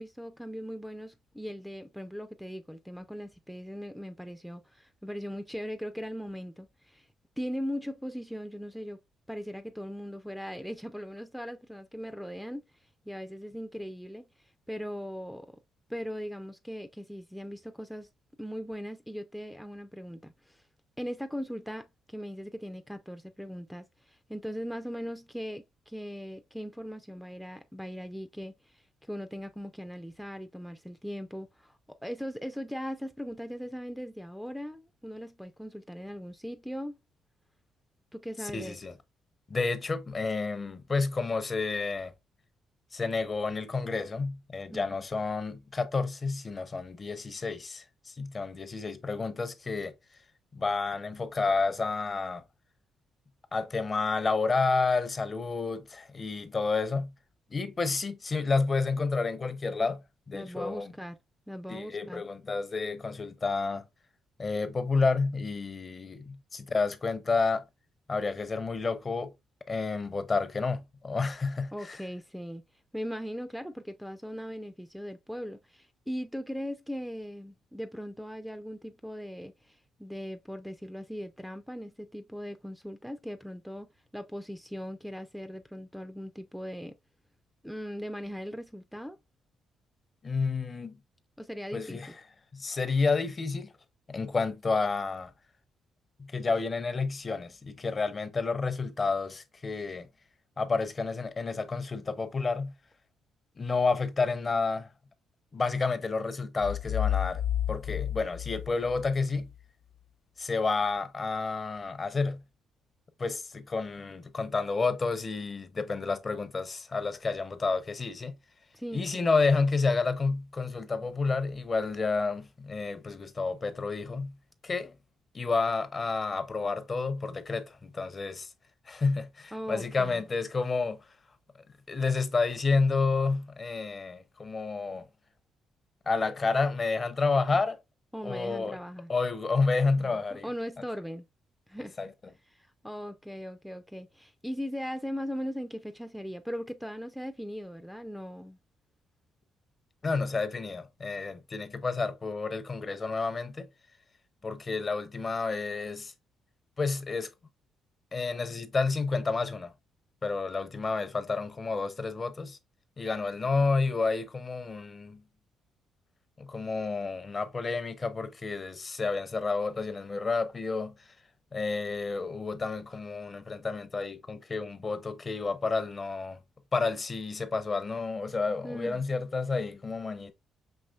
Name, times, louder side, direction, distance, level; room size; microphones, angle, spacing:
voice 1, 0.0-7.1 7.4-9.0 9.3-12.7 13.1-14.3 14.7-15.6 15.9-18.1 18.4-20.6 21.0-28.8 29.1-37.0 38.1-38.8 44.7-44.9 60.3-61.2 61.5-62.2 71.7-72.6 72.9-83.9 84.1-87.0 87.6-89.2 91.4-92.1 118.7-119.3 129.5-130.3 138.1-139.1 140.0-141.3 141.7-142.0 142.3-148.6 178.6-179.0, equal, ahead, 0.5 m, -39 dB
voice 2, 38.5-38.9 39.5-42.1 42.9-49.9 50.5-52.4 53.5-57.1 57.5-60.0 60.3-60.9 61.7-63.8 64.4-67.6 68.1-69.3 69.7-72.0 90.2-91.0 91.7-92.1 92.5-93.7 94.1-95.3 96.2-100.1 100.6-102.7 103.6-104.9 105.5-107.4 107.7-109.5 110.4-112.4 113.2-118.3 118.9-124.3 124.6-124.9 125.3-128.5 128.9-131.0 131.9-135.1 136.1-137.8 138.2-138.8 139.1-140.5 142.0-142.1 150.0-153.7 154.4-156.1 156.8-157.3 158.1-159.7 160.2-162.6 163.0-165.2 166.4-170.9 171.5-176.4 176.7-180.3, left 4 dB, 35° left, 0.7 m, -30 dB
sound 1, 106.6-109.5, left 10 dB, 80° left, 0.6 m, -31 dB
5.5 x 2.9 x 2.4 m
cardioid pair, 90°, 0 cm